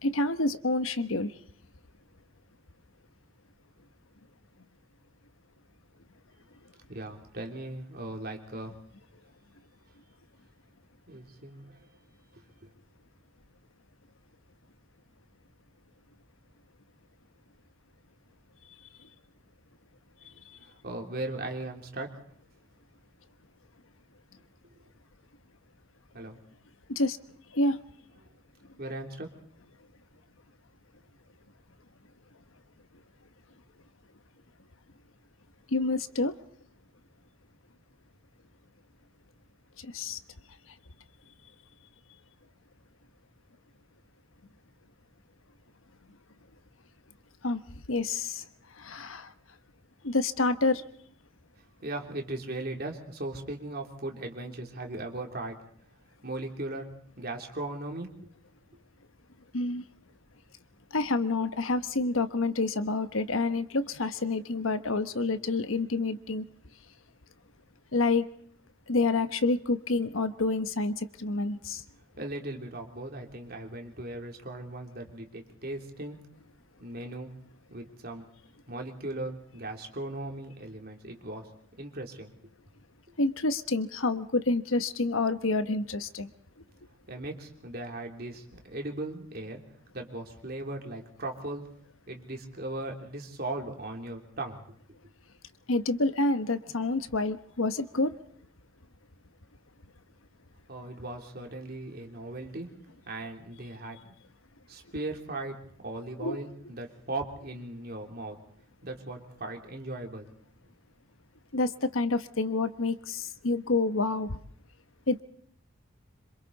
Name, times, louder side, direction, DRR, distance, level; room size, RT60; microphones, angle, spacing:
voice 1, 0.0-1.3 26.9-27.2 27.5-27.8 35.7-36.3 39.8-40.2 47.4-47.6 47.9-48.4 48.8-49.3 50.0-50.8 59.5-59.8 60.9-66.4 67.9-68.3 68.9-71.8 83.2-86.3 95.7-98.2 106.2-106.4 111.5-114.4 115.1-115.2, left 3 dB, 85° left, 10 dB, 1.2 m, -28 dB
voice 2, 6.9-8.8 11.1-11.9 12.3-12.7 20.2-20.3 20.6-22.1 26.1-26.4 28.8-29.4 51.8-55.6 56.2-58.3 72.2-76.2 76.8-77.3 77.7-78.3 78.7-81.5 81.8-82.3 87.1-89.6 89.9-91.7 92.1-94.6 100.7-102.7 103.0-104.1 104.7-108.4 108.8-110.3, right 2 dB, 50° right, 2 dB, 3.3 m, -38 dB
26.5 x 26.5 x 4.1 m, 0.62 s
head